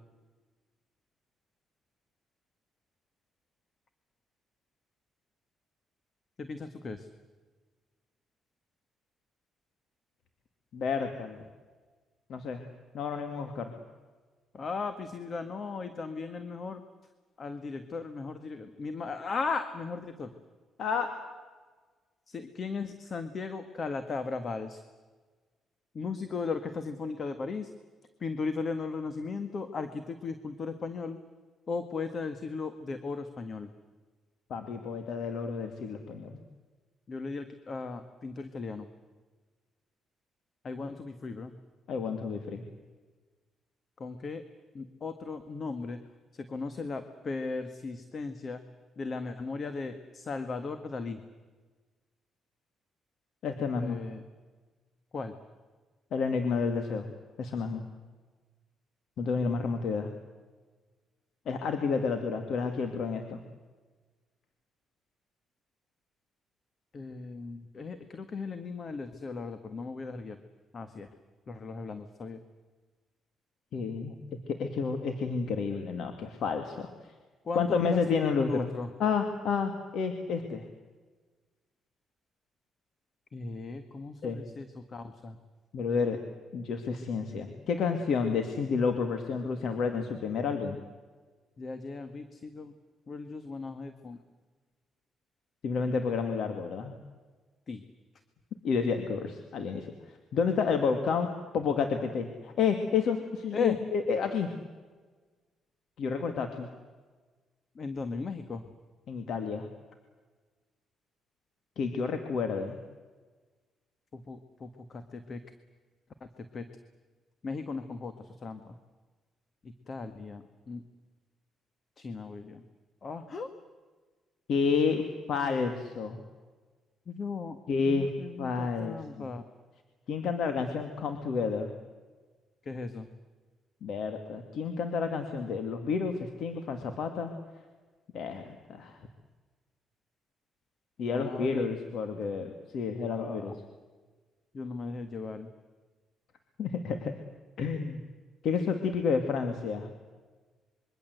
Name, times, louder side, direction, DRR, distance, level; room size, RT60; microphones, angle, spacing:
voice 1, 6.4-7.1 14.5-16.8 17.4-20.3 22.3-24.8 25.9-27.7 28.2-31.2 31.7-33.7 37.1-38.9 40.6-41.6 44.0-44.4 44.7-46.1 46.3-48.6 49.0-51.2 53.8-54.2 55.1-55.3 66.9-70.4 70.7-71.1 71.5-72.4 77.4-78.9 83.3-85.4 91.6-92.7 93.1-94.2 97.7-97.8 103.5-103.8 107.8-108.6 114.1-115.4 116.2-116.7 117.4-118.8 119.6-120.8 122.0-122.6 123.0-123.5 127.1-127.6 127.9-129.4 132.6-133.1 141.1-141.7 143.1-143.6 144.5-145.5, left 4 dB, 45° left, 9 dB, 1.7 m, -37 dB
voice 2, 10.7-11.4 12.3-12.6 12.9-13.7 20.8-21.1 34.5-36.4 41.9-42.6 53.4-54.0 56.1-57.1 57.4-57.8 59.2-60.1 61.5-63.4 73.7-74.1 74.5-76.9 77.5-78.7 79.0-80.6 84.2-84.4 85.7-86.2 86.5-90.8 95.6-96.9 98.6-99.9 100.3-101.3 101.5-104.5 106.0-106.7 109.1-109.7 111.8-112.8 124.5-126.2 127.7-128.1 128.4-129.4 130.1-131.7 133.8-137.3 138.1-139.0 141.0-143.5 146.6-147.1 147.6-148.0 148.4-149.9, left 5 dB, 70° left, 6 dB, 2.4 m, -30 dB
26.0 x 23.5 x 8.0 m, 1.4 s
cardioid pair, 90°, 0 cm